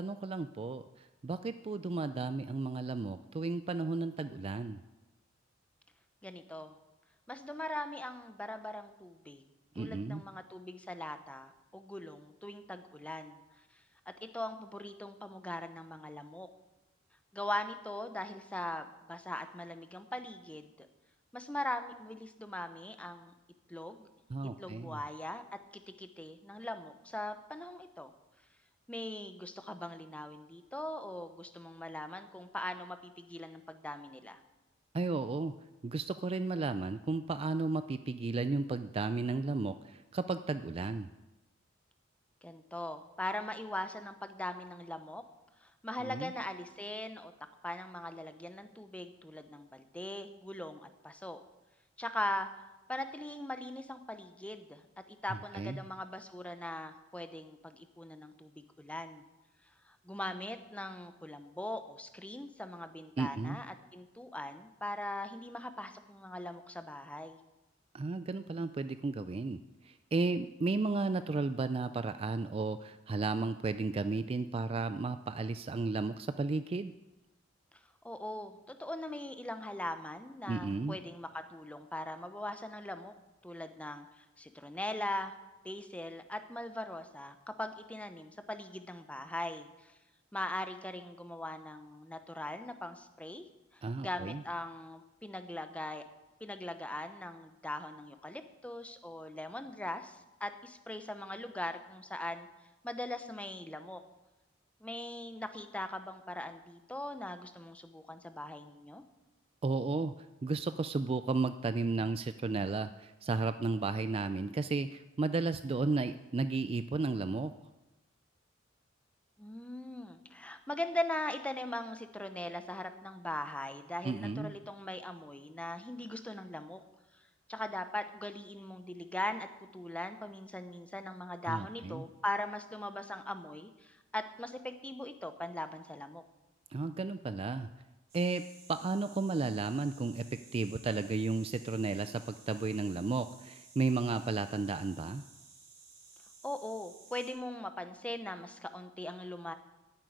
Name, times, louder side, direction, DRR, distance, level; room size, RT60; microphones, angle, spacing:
voice 1, 0.0-4.8 9.8-10.2 24.3-25.0 34.9-35.5 35.8-41.1 46.0-46.3 55.5-55.8 63.2-63.6 67.9-69.6 69.8-76.9 80.5-81.0 93.8-94.4 109.6-110.1 110.4-117.5 124.0-124.5 131.4-132.0 136.7-137.7 138.1-145.2, right 3 dB, 30° right, 12 dB, 0.3 m, -34 dB
voice 2, 6.2-6.8 7.3-9.4 9.8-13.4 14.1-16.5 17.3-20.9 21.3-23.3 23.7-24.1 24.6-25.4 25.7-28.1 28.9-34.4 42.4-45.2 45.6-47.3 47.6-51.4 52.0-52.6 52.9-59.2 59.9-67.4 78.0-83.1 83.4-85.3 85.6-89.9 90.3-93.5 93.7-96.0 96.4-102.5 102.8-104.0 104.8-109.0 119.4-126.8 127.5-129.5 129.7-136.2 146.4-149.5, left 1 dB, 5° left, 9 dB, 0.8 m, -40 dB
sound 1, 138.1-147.3, right 4 dB, 55° right, 4.5 m, -57 dB
9.9 x 7.6 x 9.4 m, 1.0 s
head